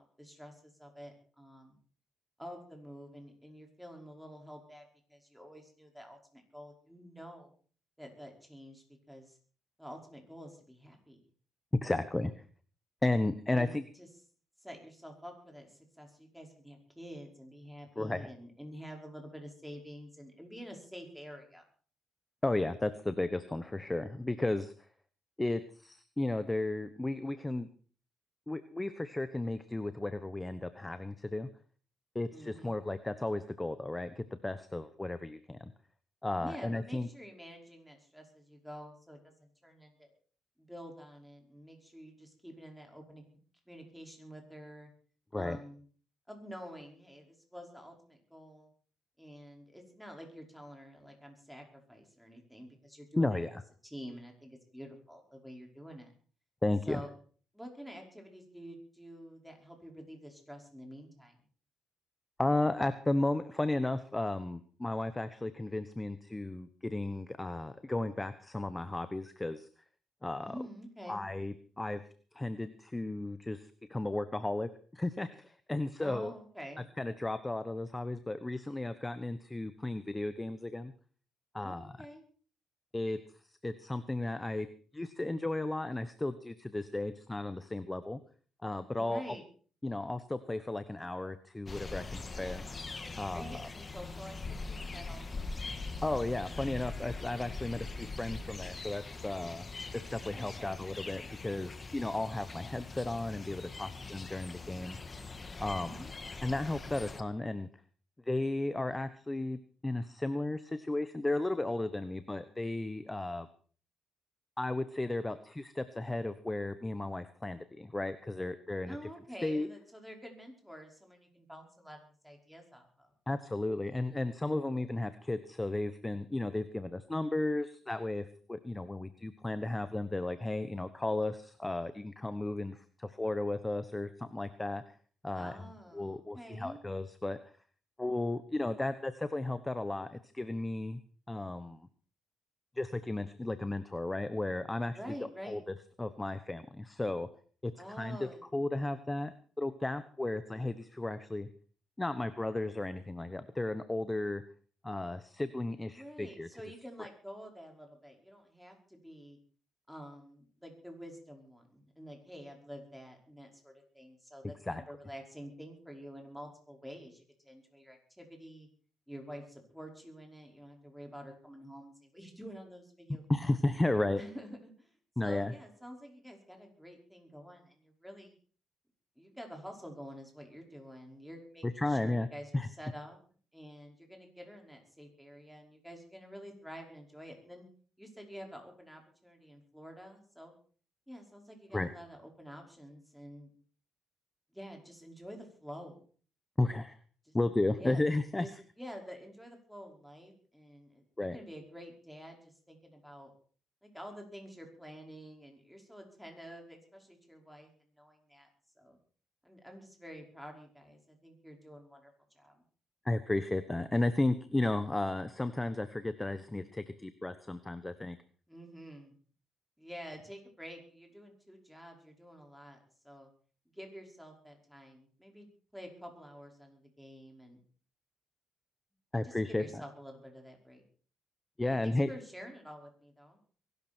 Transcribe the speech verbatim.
the stresses of it, um, of the move, and, and you're feeling a little held back because you always knew that ultimate goal. You know that that changed because the ultimate goal is to be happy Exactly. And and I and think to s- set yourself up for that success so you guys can have kids and be happy right. and, and have a little bit of savings and, and be in a safe area. Oh yeah, that's the biggest one for sure because it's you know there we we can we we for sure can make do with whatever we end up having to do. It's just more Hmm. of like that's always the goal though, right? Get the best of whatever you can. Uh, Yeah, and I but make think sure you're managing that stress as you go so it doesn't turn into build on it, and make sure you just keep it in that open and c- communication with her, right, um, of knowing, hey, this was the ultimate goal. And it's not like you're telling her like I'm sacrifice or anything because you're doing no, it yeah, as a team. And I think it's beautiful the way you're doing it. thank you. So what kind of activities do you do that help you relieve the stress in the meantime? Uh, at the moment, funny enough, um, my wife actually convinced me into getting uh, going back to some of my hobbies because uh, Mm, okay. I I've tended to just become a workaholic, and so Oh, okay. I've kind of dropped a lot of those hobbies. But recently, I've gotten into playing video games again. Oh, Uh, okay. it's it's something that I used to enjoy a lot, and I still do to this day, just not on the same level. Uh, but I'll, I'll, Right. you know, I'll still play for like an hour or two, whatever I can spare. Are you getting Uh, some social activity with that also? oh yeah, funny enough, I've, I've actually met a few friends from there, so that's uh, that's definitely helped out a little bit because you know I'll have my headset on and be able to talk to them during the game, um, Mhm. and that helps out a ton. And they are actually in a similar situation. They're a little bit older than me, but they uh, I would say they're about two steps ahead of where me and my wife plan to be, right? Because they 'Cause they're they're in a Oh, different okay. state. That so they're good mentors, someone you can bounce a lot of these ideas off of. Absolutely, and and some of them even have kids, so they've been you know, they've given us numbers, that way if w you know, when we do plan to have them, they're like, "Hey, you know, call us, uh, you can come move in to Florida with us," or something like that, uh, and we'll Oh, we'll see how it okay. goes, but we'll you know, that that's definitely helped out a lot. It's given me, um just like you mentioned, like a mentor, right? Where I'm actually the Right, right. oldest of my family. So it's kind of Oh, cool to have that little gap where it's like, hey, these people are actually not my brothers or anything like that, but they're an older uh, sibling ish right. figure So because you it's can fr- let go of that a little bit. You don't have to be um like the wisdom one and like, hey, I've lived that and that sort of thing. So that's kind of a exactly. relaxing thing for you in multiple ways. You get to enjoy your activity. Your wife supports you in it. You don't have to worry about her coming home and say, what are you doing on those video games? Right. No, So yeah. yeah, it sounds like you guys got a great thing going and you're really you got the hustle going is what you're doing. You're We're making trying. sure Yeah. you guys are set up and you're going to get her in that safe area and you guys are going to really thrive and enjoy it. And then you said you have an open opportunity in Florida. So, yeah, it sounds like you got a Right. lot of open options and yeah, just enjoy the flow. Okay. Just We'll do. yeah, just just yeah, the enjoy the flow of life and it- you're Right. going to be a great dad just thinking about like all the things you're planning and you're so attentive, especially to your wife and knowing that. So I'm I'm just very proud of you guys. I think you're doing a wonderful job. I appreciate that. And I think, you know, uh, sometimes I forget that I just need to take a deep breath sometimes, I think. Mhm. Yeah, take a break. You're doing two jobs, you're doing a lot. So give yourself that time. Maybe play a couple hours out of the game and I just give appreciate that. yourself a little bit of that break. Yeah, Yeah, and thanks hey, for sharing it all with me though.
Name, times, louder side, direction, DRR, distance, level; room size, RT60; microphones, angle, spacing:
voice 1, 0.0-1.8 2.4-4.8 5.1-7.5 8.0-9.4 9.8-11.2 13.5-14.1 14.6-21.7 32.3-32.8 36.4-40.1 40.6-43.2 43.7-44.9 45.3-45.8 46.3-48.7 49.2-53.4 53.8-56.1 56.9-57.1 57.5-61.4 70.4-71.2 76.0-76.8 81.6-82.2 88.9-89.4 93.3-95.6 100.2-100.8 105.7-106.1 118.9-123.1 135.3-136.8 144.8-145.6 147.8-148.4 155.9-159.4 159.9-168.7 169.1-173.2 174.2-174.9 175.2-178.3 179.2-183.2 183.5-187.7 188.0-190.5 191.1-193.5 194.5-196.0 197.2-197.4 197.8-198.0 198.4-198.5 198.8-203.3 203.8-207.7 208.0-208.5 208.8-209.0 209.4-212.1 212.3-212.6 218.5-219.1 219.8-223.3 223.7-225.5 225.7-227.6 229.2-230.8 231.6-233.4, equal, ahead, 2 dB, 5.3 m, -49 dB
voice 2, 11.8-12.3 13.0-13.8 18.0-18.3 22.4-24.7 25.4-27.7 28.5-31.5 32.1-35.7 36.2-37.1 45.3-45.6 53.2-53.5 56.6-57.0 62.4-69.7 70.2-70.6 71.1-72.0 72.3-76.3 77.0-80.9 81.5-82.0 82.9-83.2 83.6-84.7 84.9-88.2 88.6-89.2 89.8-92.6 93.2-93.5 96.0-99.6 100.1-105.0 105.6-106.0 106.4-107.7 108.2-113.5 114.6-119.0 119.4-119.7 123.3-134.9 135.2-137.4 138.0-141.0 141.3-141.9 142.8-145.0 145.5-145.6 146.0-147.3 147.6-147.7 148.0-148.2 148.5-151.5 152.0-154.4 154.8-156.5 157.0-157.1 164.7-164.8 173.3-174.2 175.2-175.5 181.6-182.3 182.5-182.7 191.7-191.9 196.6-197.0 197.3-198.5 201.2-201.4 213.0-218.2 229.1-229.8 231.6-232.1, left 2 dB, 15° left, 11 dB, 1.1 m, -34 dB
sound 1, 91.7-107.2, left 3 dB, 30° left, 1.7 m, -42 dB
22.5 x 12.5 x 4.5 m, 0.42 s
cardioid pair, 90°, 0 cm